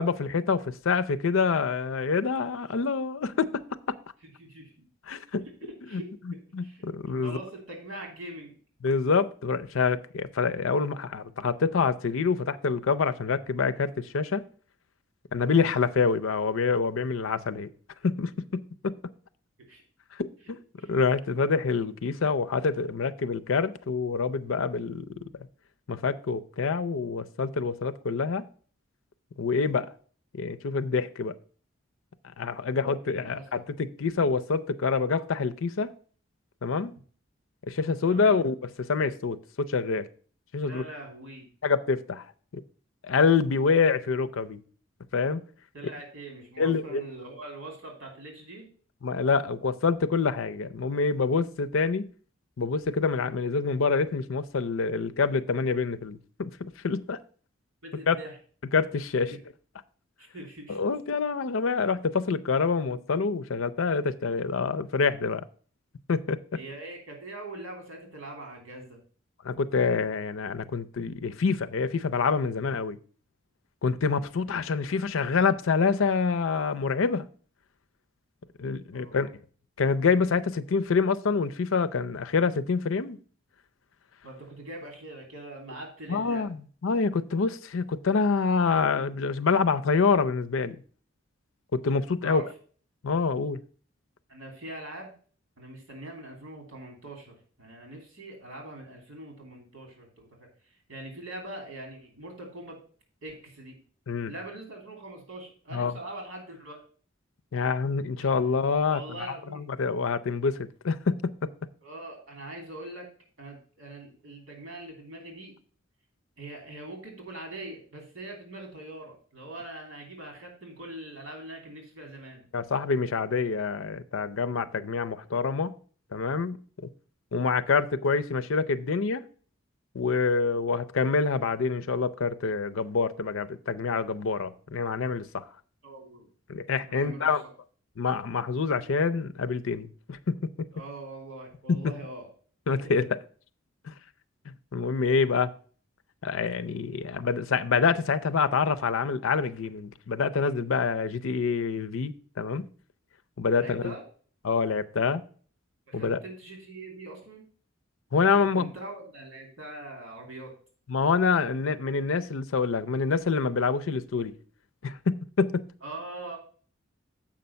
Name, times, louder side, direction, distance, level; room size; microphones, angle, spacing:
voice 1, 0.0-3.6 5.1-5.5 5.9-7.4 8.8-14.4 15.3-17.7 18.0-18.9 20.2-20.6 20.9-25.2 25.9-28.5 29.4-29.9 30.3-31.3 32.4-35.9 36.6-36.9 37.7-40.1 40.5-40.8 41.6-42.2 42.5-42.6 43.0-44.6 45.1-45.4 46.6-47.0 49.0-52.1 52.6-57.2 58.1-58.2 58.7-59.4 60.7-65.4 66.1-66.4 69.4-73.0 73.8-77.3 78.6-79.3 79.8-83.2 86.1-90.8 91.7-92.4 93.0-93.6 104.1-104.3 105.7-105.9 107.5-109.0 109.3-111.3 122.5-125.7 126.1-126.6 127.3-129.2 129.9-135.4 136.5-137.4 138.0-140.4 141.7-141.9 142.7-143.2 143.9-144.0 144.7-145.5 146.2-152.7 153.4-153.9 154.4-155.2 155.9-156.2 158.1-158.7 160.9-164.3 164.8-165.7, left 5 dB, 75° left, 0.5 m, -26 dB
voice 2, 4.2-4.7 5.6-6.1 6.6-6.8 7.2-8.6 19.6-19.8 20.8-20.9 33.1-33.4 38.1-38.3 40.6-41.5 45.7-48.7 57.8-58.4 59.3-59.4 60.2-60.8 66.5-69.0 78.9-79.3 84.2-86.5 92.2-92.5 94.3-95.1 95.6-100.5 100.9-102.8 103.2-103.8 104.3-106.8 108.2-108.3 108.9-109.6 111.8-113.1 113.4-115.5 116.4-122.4 135.8-136.3 136.9-137.3 140.7-142.3 153.6-154.0 155.9-157.4 158.6-160.5 165.8-166.4, right 2 dB, 80° right, 3.0 m, -42 dB
7.4 x 5.3 x 5.6 m
head